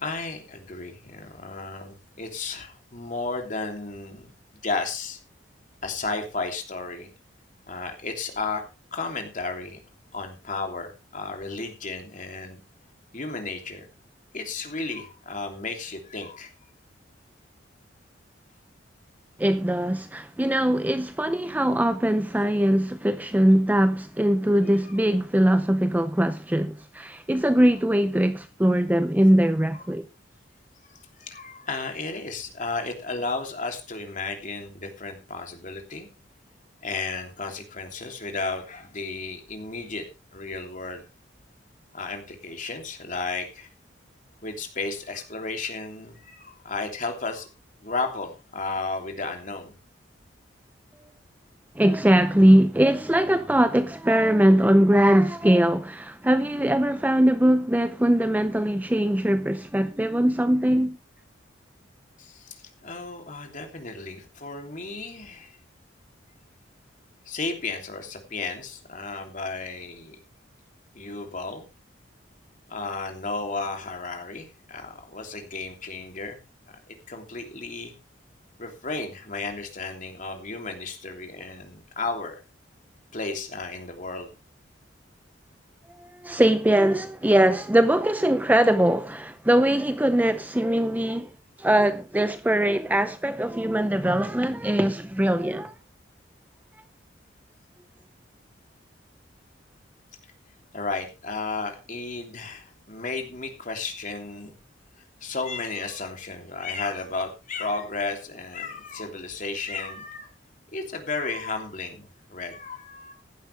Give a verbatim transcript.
I agree. You know, um, it's more than just a sci-fi story. Uh, it's a commentary on power, uh, religion, and human nature. It's really uh, makes you think. It does. You know, it's funny how often science fiction taps into these big philosophical questions. It's a great way to explore them indirectly. Uh, it is. Uh, it allows us to imagine different possibility and consequences without the immediate real world uh, implications. Like with space exploration, uh, it helps us grapple uh, with the unknown. Exactly. It's like a thought experiment on grand scale. Have you ever found a book that fundamentally changed your perspective on something? Oh, uh, definitely. For me, *Sapiens* or *Sapiens* uh, by Yuval uh, Noah Harari uh, was a game changer. Uh, it completely reframed my understanding of human history and our place uh, in the world. Sapiens, yes, the book is incredible. The way he connects seemingly uh, disparate aspect of human development is brilliant. Right. Uh, it made me question so many assumptions I had about progress and civilization. It's a very humbling read.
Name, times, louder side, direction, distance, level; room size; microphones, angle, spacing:
voice 1, 0.0-4.3 4.6-5.2 5.8-7.1 7.7-8.6 8.9-9.8 10.1-12.6 13.1-13.9 14.3-16.5 30.8-36.1 36.8-40.1 40.3-41.0 41.9-43.7 44.4-47.5 47.8-49.7 62.2-65.6 67.2-70.2 70.9-71.7 72.7-76.4 76.7-77.9 78.6-82.4 83.1-84.3 100.7-104.5 105.2-110.3 110.7-113.1, left 3 dB, 40° left, 3.0 m, -33 dB
voice 2, 19.4-30.1 51.7-61.0 85.9-91.3 91.6-95.7, right 1 dB, 10° right, 0.6 m, -21 dB
15.5 x 11.5 x 3.4 m
head